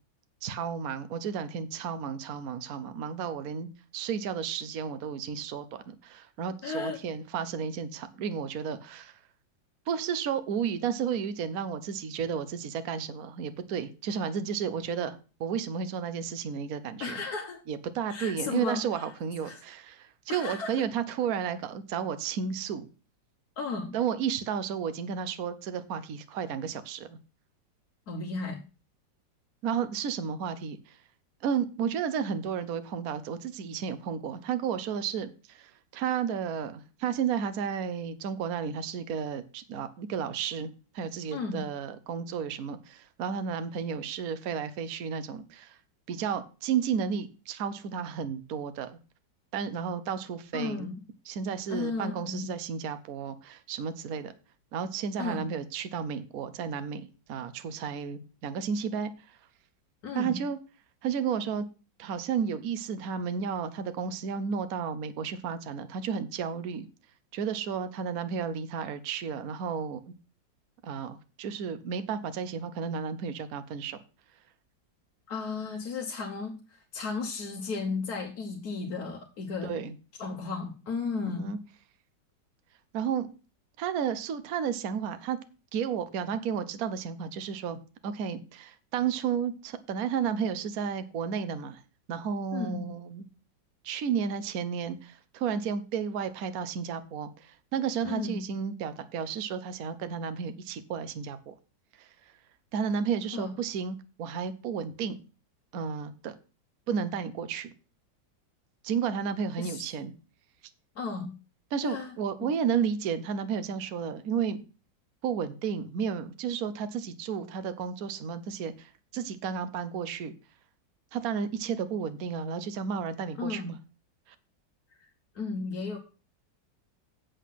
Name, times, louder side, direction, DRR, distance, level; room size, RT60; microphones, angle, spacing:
voice 1, 0.4-9.1 9.9-17.2 17.7-22.9 23.9-27.2 29.6-30.8 31.4-45.8 46.1-48.9 49.5-50.9 51.3-54.3 54.7-59.1 60.1-60.6 61.0-61.6 62.0-66.8 67.3-70.0 70.8-74.0 79.6-79.9 81.2-81.6 82.9-83.3 83.8-85.4 85.7-91.8 92.1-93.2 93.8-101.5 102.0-102.1 102.7-105.2 105.7-106.4 106.9-107.7 108.8-110.1 111.7-114.6 115.2-120.3 121.1-123.8, right 7 dB, 60° right, 12 dB, 1.2 m, -32 dB
voice 2, 6.6-7.0 17.0-17.6 18.1-19.1 19.4-19.6 20.3-20.8 23.6-23.9 28.1-28.6 41.3-41.7 50.5-51.0 51.7-52.6 55.2-55.4 60.0-60.4 75.3-79.7 80.2-81.6 92.5-92.9 98.0-98.4 103.3-103.5 109.6-109.9 111.0-111.3 111.8-112.2 123.4-123.7 125.0-125.1 125.3-126.0, left 4 dB, 60° left, 1 dB, 1.5 m, -34 dB
8.3 x 8.0 x 5.8 m, 0.35 s
omnidirectional pair, 2.0 m